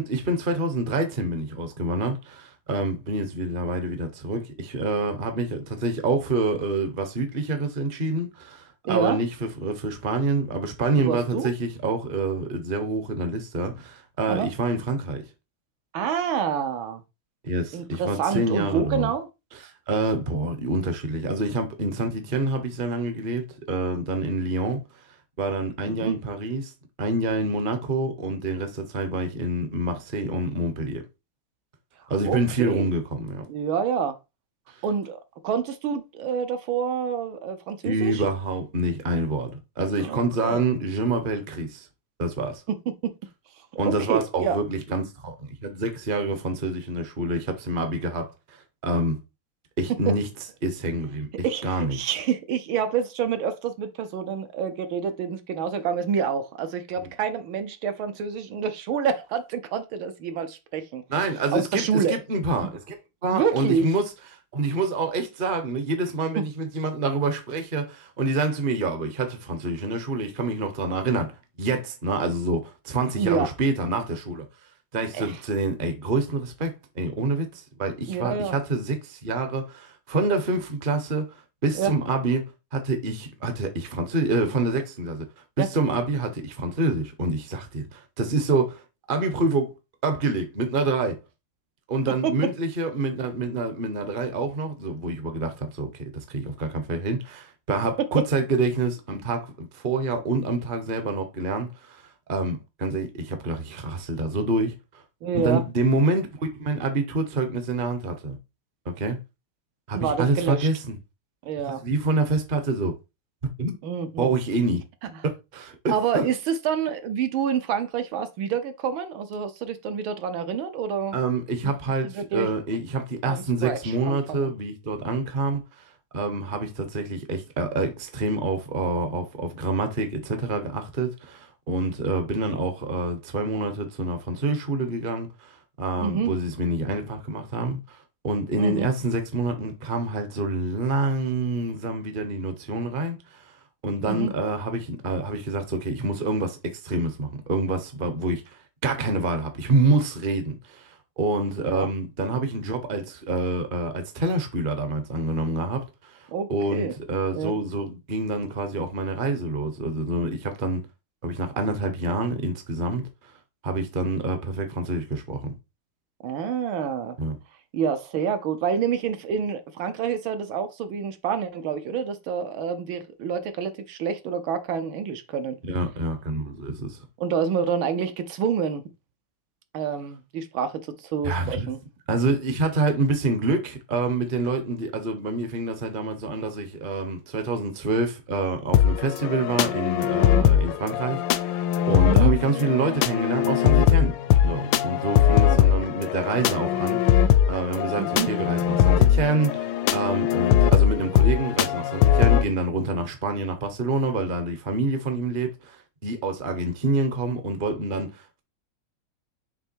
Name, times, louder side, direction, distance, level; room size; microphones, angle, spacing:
voice 1, 0.0-15.2 17.4-19.1 19.5-24.8 25.4-26.7 27.0-31.0 32.1-33.4 37.8-41.9 42.2-42.6 43.8-48.6 48.8-49.2 49.8-50.3 50.6-51.3 51.6-52.0 61.1-63.0 63.2-64.0 64.5-74.5 74.9-81.3 81.6-82.5 82.7-85.3 85.6-88.8 89.1-89.7 90.0-91.2 91.9-102.0 102.3-104.8 105.3-108.4 108.8-109.2 109.9-111.0 111.7-113.0 113.6-113.8 114.2-114.8 115.2-116.2 121.1-135.5 135.8-143.4 143.8-160.8 161.2-163.1 163.6-165.5 167.2-167.4 175.6-177.0 181.2-181.7 182.1-194.2 194.4-208.4, right 2 dB, 40° right, 0.7 m, -27 dB
voice 2, 8.8-9.2 11.0-11.5 14.3-14.5 15.9-17.0 17.7-19.3 25.9-26.2 32.2-32.9 33.5-34.2 34.8-38.2 40.0-40.7 42.7-43.2 43.8-44.6 49.9-50.1 51.4-61.0 61.5-62.2 63.3-63.9 66.4-66.5 73.2-73.5 75.1-75.4 78.1-78.5 81.7-81.9 85.6-85.7 92.1-92.5 98.0-98.2 105.2-105.6 109.9-110.7 111.4-111.8 113.8-114.3 115.0-115.1 115.9-121.2 122.0-122.5 123.3-124.5 136.0-136.3 138.6-138.9 144.0-144.3 151.6-151.9 156.3-156.9 157.3-157.5 166.2-167.2 167.7-175.6 177.2-178.8 179.7-181.8 192.0-192.3 198.0-198.3, right 7 dB, 70° right, 1.5 m, -27 dB
sound 1, 188.7-202.4, left 10 dB, 75° left, 1.2 m, -20 dB
6.8 x 3.3 x 4.6 m
omnidirectional pair, 2.4 m